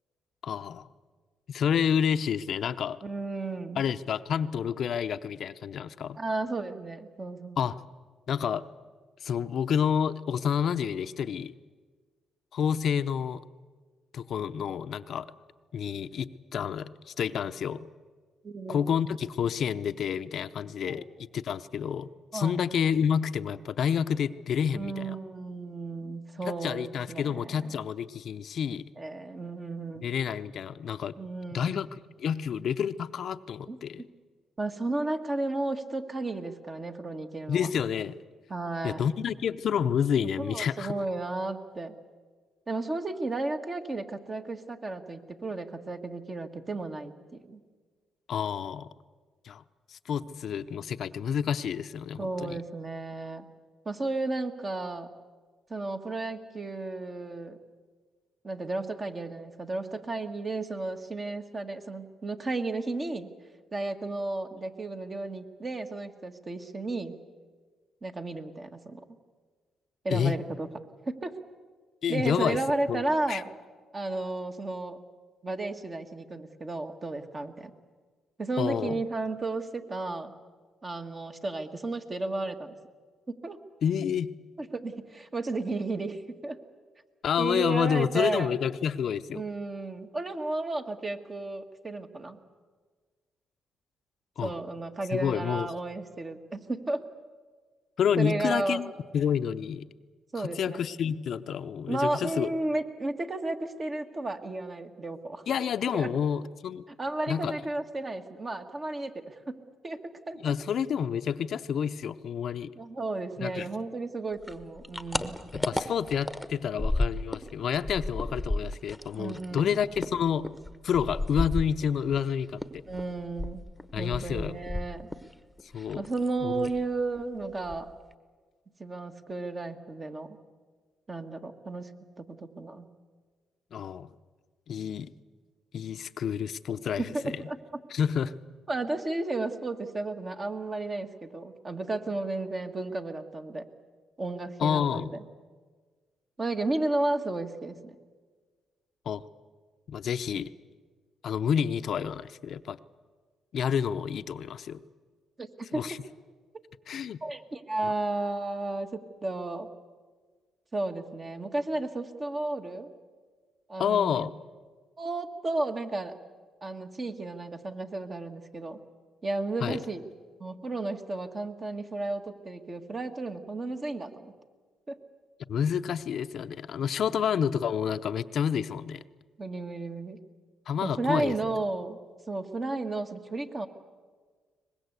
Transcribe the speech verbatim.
ああ。それ嬉しいですね。なんうーか、あん。れですか、関東六大学みたいな感じなんですか？ああ、そうですね。そうそうそう。あ、なんか、その僕の幼馴染で一人、法政のとこの、なんか、に行った人いたんですよ。高校の時甲子園出て、みたいな感じで行ってたんですけど、そんだはけ上手くてもやっぱ大学で出れへい。うんみたいな。ーん、キャッチャーで行っそうですたんですけど、もうキャッチャーね。もできひんし、えー、うんうん出れないみたいな。なんか、うん。大うん。学野球レベル高ーと思って。まあ、その中でも一限りですからね、プロに行けるのですよは。ね。いや、どんだはけプロむずいい。ねん、みプロたいな。すごいなーって。でも正直大学野球で活躍したからといってプロで活躍できるわけでもないっていう。ああ。いや、スポーツの世界って難しいですよね、本当に。そうですね。まあそういうなんか、そのプロ野球、なんてドラフト会議あるじゃないですか。ドラフト会議でその指名され、そのの会議の日に大学の野球部の寮に行って、その人たちと一緒になんか見るみたいな、その、選ばれるかどうえか。え、で、その選ばやばいっすね。れたら、あの、その場で取材しに行くんですけど、どうですかみたいな。で、そあの時にあ。担当してた、あの、人がいて、その人選ばれたんですよ。ええ、なので、まあちょっとギリギリああ、まあ、いや、ギリギリ選まあでも、それでもばれて、めちゃくちゃすごいですうーよ。ん、俺もまあまあ活躍してるのかな。そう、ああ、の、陰なすごい。もう、がら応援してる。プロそれに行くだけですが、ごいのに、活そうですね。躍してるってなったらもうめちゃまあ、うくちゃすごい。ん、め、めっちゃ活躍してるとは言わないです、両方。いやいや、でももう、そん、あんまりなんか、活躍はしてないですね。まあ、たまに出てるっていう感いや、じ。それでもめちゃくちゃすごいっすよ、ほんまに。そうですね。いや、なんか、本当にすごいと思う。うん。やっぱスポーツやってたらわかりますけど、まあやってなくてもわかると思いますけど、やっぱもう、うんうん。どれだけその、プロが上積み中の上積みかっうて、ん。ありますよ。本当にね。そまあ、そう。いもう、うのが、一番スクールライフでの、なんだろう、楽しかったことかな。ああ、いい、いいスクールスポーツライフですね。まあ、私自身はスポーツしたことな、あんまりないですけど、あ、部活も全然文化部だったんで、音楽系だったんで。あまあ、だけど見るのはすごい好きですね。あ、あ、まあぜひ、あの、無理にとは言わないですけど、やっぱ、やるのもいいと思いますよ。そう。いやー、ちょっと、そうですね。昔なんかソフトボールあの、やっあと、なんか、あの、地域のなんか参加したことあるんですけど、いや、あ、はい。難しい。もうプロの人は簡単にフライを取ってるけど、フライを取るのこんなむずいんだと思って。いや難しいですよね。あの、ショートバウンドとかもなんかめっちゃむずいですもんね。無理無理無理。球がフライ怖いですもんね。の、そう、フライのその距離感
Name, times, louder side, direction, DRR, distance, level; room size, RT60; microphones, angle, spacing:
voice 1, 0.4-0.9 1.5-3.0 3.8-6.2 7.6-7.8 8.3-8.7 9.2-11.5 12.5-13.4 14.1-15.3 15.7-17.9 18.7-21.0 21.3-25.2 26.4-28.9 30.0-31.1 31.5-31.9 32.2-34.0 37.5-38.2 38.8-40.9 48.3-48.9 49.4-49.6 49.9-52.6 70.1-70.4 72.0-72.6 72.9-73.0 73.3-73.4 78.6-79.0 83.8-84.4 87.2-89.4 94.4-94.5 95.1-95.7 98.0-99.9 100.4-102.5 105.5-106.8 107.3-107.5 110.4-112.7 113.4-113.7 115.5-120.5 120.8-122.8 123.9-124.6 125.7-126.0 126.4-126.7 133.7-134.1 134.7-135.1 135.7-137.4 137.9-138.3 144.6-145.1 149.1-149.2 149.9-150.5 151.2-152.8 153.5-154.8 155.7-156.0 156.9-157.2 157.8-157.9 163.8-164.3 169.6-169.8 175.5-179.0 180.7-181.4, left 8 dB, 65° left, 10 dB, 0.7 m, -29 dB
voice 2, 3.0-3.8 6.1-7.6 18.4-18.8 20.8-21.1 22.3-22.6 24.7-27.5 29.0-30.1 31.2-31.7 33.7-33.8 34.6-37.7 38.5-39.1 40.4-42.0 42.7-47.6 52.2-53.5 53.8-55.1 55.7-57.6 58.4-63.3 63.7-67.1 68.0-69.0 70.0-70.7 71.0-71.3 72.1-73.5 73.9-75.0 75.4-77.7 78.4-80.3 80.8-82.7 83.3-83.6 84.6-86.6 87.4-88.5 89.3-92.4 94.4-97.0 98.2-98.8 100.3-100.8 101.9-105.4 105.9-106.1 107.0-109.6 109.8-110.4 112.8-115.4 119.1-119.7 122.9-123.6 124.0-125.1 125.9-127.9 128.8-130.4 131.1-131.9 132.2-132.9 137.0-137.6 138.7-143.7 144.2-145.2 146.4-147.9 155.4-155.8 157.2-159.7 160.7-162.9 163.7-164.3 165.0-166.1 166.6-168.8 169.2-170.1 170.4-174.3 174.9-175.0 177.1-177.2 179.4-180.2 180.8-182.0 182.3-183.7, right 2 dB, 30° right, 6 dB, 1.8 m, -33 dB
sound 1, 114.4-117.5 117.8-122.2 122.6-125.3 125.6-126.3 126.6-126.8 127.2-127.3 127.6-128.1, left 1 dB, ahead, 1.2 m, -33 dB
23.5 x 20.0 x 8.2 m, 1.5 s
cardioid pair, 90°, 0 cm